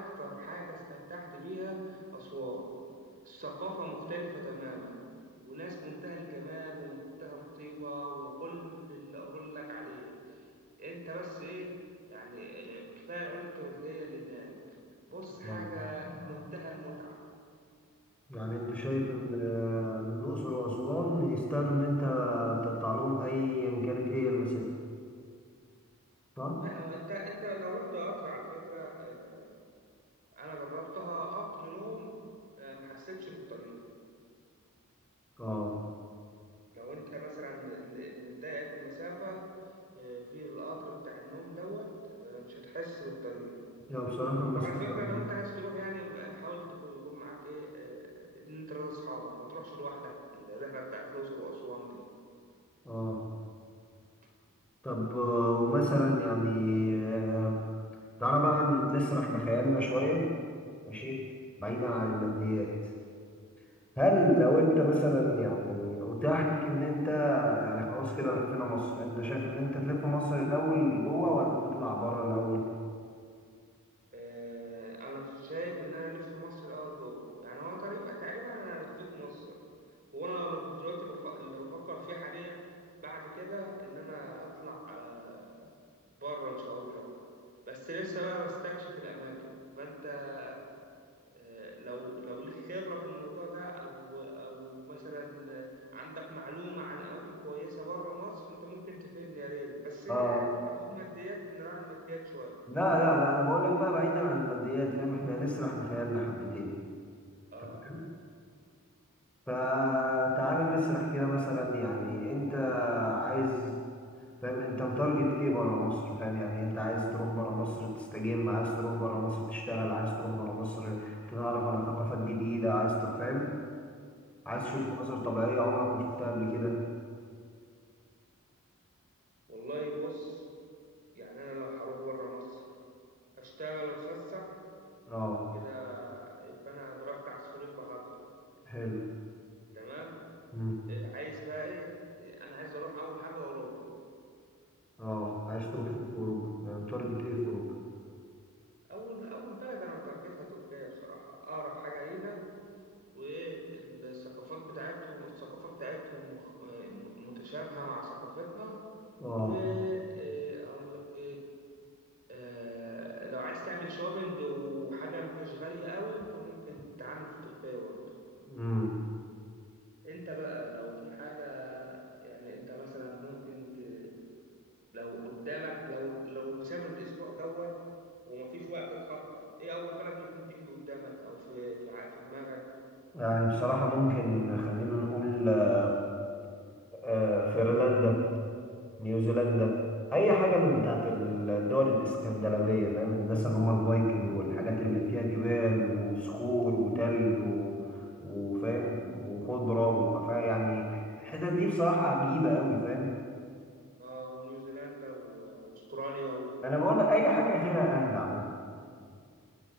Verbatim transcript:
أكتر حاجة استمتعت بيها أسوان. الثقافة مختلفة تماما، وناس منتهى الجمال ومنتهى الطيبة وكل اللي أقول لك عليه. أنت بس إيه يعني، كفاية قلت رجلية لله. بص يعني حاجة منتهى المتعة. يعني انت شايف ان إن الاقصر واسوان يستاهلوا ان انت تطلع لهم ايا كانت هي المسافه، صح؟ لا، أنت أنت لو رحت قطر على فكرة، آه، أنا جربتها قطر نوم، آه، ما حسيتش بالطريق. اه. لو انت مثلا متضايق في المسافة، آه، في القطر بتاع النوم دوت، آه، مش هتحس بالطريق. لا بصراحه وعلى المسافه. فكرة لو انت عايز تروح يعني، يبقى حاول تكون يكون معاك ايه، آه، اتنين تلاتة اصحاب، ما تروحش لوحدك الرحلة بتاعت الأقصر وأسوان دي. اه. طب آه، ومثلا يعني آه، تعالى بقى نسرح بخيالنا شويه، ماشي، بعيدا عن الماديات. هل لو انت مثلا يعني اتاح لك ان انت يعني خلاص كده لفينا مصر، انت شايف ان انت تلف مصر الاول جوه ولا تطلع بره الاول؟ آه، انا شايف ان انا الف مصر الاول جوه، يعني هو تقريبا تقريبا انا لفيت مصر. وانا لو دلوقتي بف... اللي بفكر فيه حاليا بعد كده ان انا اطلع آه، بره ان شاء الله. بس لسه بقى بستكشف الاماكن. فانت آه، لو لو ليك خبرة في الموضوع ده، او او مثلا عندك معلومة عن اماكن كويسة بره مصر، انت ممكن تفيدني يا ريت. بس يعني اه. برضه الماديات، نراعي الماديات شوية. لا لا لا، انا بقول لك بقى بعيدا عن الماديات، فاهم، احنا هنسرح بخيالنا حبتين. اه. تمام. فتعالى نسرح كده مثلا، يعني انت عايز، فاهم، انت متارجت ايه بره مصر؟ فاهم يعني انت عايز تروح بره مصر تستجم، عايز تروح بره مصر تشتغل، عايز تروح بره مصر تتعرف على ثقافات جديدة، عايز تروح، فاهم، عايز تشوف مناظر طبيعية عمرك ما شفتها قبل كده. والله بص، يعني انا لو هروح بره مصر اشتغل واتفسح اه. كده، يبقى انا ضربت عصفورين بحجر. حلو. تمام. مم. إيه، عايز بقى ايه؟ إيه، انا عايز اروح اول حاجه اوروبا. اه، عايز تروح فين في اوروبا؟ يعني متارجت ايه في اوروبا؟ اول اول بلد انا متارجتها تركيا بصراحه، اقرب حاجه لينا. والثقافات بتاعتهم الثقافه بتاعتهم مخ- م- متشابهه مع ثقافتنا. و اه. إيه، اقول لك ايه، آه، لو عايز تعمل شوبينج وحاجه مش غاليه قوي، فممكن تتعامل في تركيا برضه. امم. انت بقى لو في حاجة، يعني انت مثلا ممكن ت... لو قدامك، لو لو مسافر الاسبوع دوت ومفيش وقت تخطط، ايه اول بلد ممكن تيجي قدامك او في في ع- في دماغك؟ يعني بصراحة ممكن خلينا نقول آه، فنلندا، نيوزيلندا، أي حاجة من بتاعت الدول الإسكندنافية، فاهم، الناس اللي هم الفايكنج والحاجات اللي فيها جبال وصخور وتلج و... وفاهم وخضرة وفا يعني الحتت دي بصراحة عجيبة أوي، فاهم. اه، ونيوزيلندا و- واستراليا و... أنا بقول لك أي حاجة غيرها أهدى عموما.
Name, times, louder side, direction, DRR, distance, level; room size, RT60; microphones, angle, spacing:
voice 1, 0.0-2.7 3.2-5.0 5.4-10.2 10.8-11.7 12.1-14.6 15.1-17.2 26.5-29.6 30.3-32.1 32.6-33.8 36.7-43.5 44.5-52.0 74.1-79.6 80.1-82.6 83.0-85.7 86.2-87.1 87.7-90.7 91.3-102.6 107.5-107.9 124.6-125.0 129.5-130.4 131.1-132.6 133.4-134.6 135.5-138.1 139.7-140.2 140.9-141.9 142.2-143.9 145.8-145.9 148.9-152.4 153.1-158.8 159.4-161.4 162.3-168.0 170.0-174.1 174.9-177.8 178.3-182.6 204.0-206.6, right 1 dB, 40° right, 2 dB, 4.7 m, -41 dB
voice 2, 18.3-24.7 26.4-26.6 35.4-35.7 43.9-44.9 52.8-53.2 54.8-57.6 58.2-60.3 60.9-61.2 61.6-62.7 64.0-72.6 100.1-100.4 102.7-106.7 107.8-108.0 109.5-113.7 114.4-123.5 124.5-126.8 135.1-135.4 138.7-139.0 140.5-140.8 145.0-147.7 159.2-159.5 168.5-168.9 183.1-186.0 186.9-188.2 189.0-189.8 190.1-203.1 206.6-208.4, equal, 5° left, 0 dB, 3.8 m, -30 dB
29.0 x 20.0 x 7.8 m, 2.2 s
head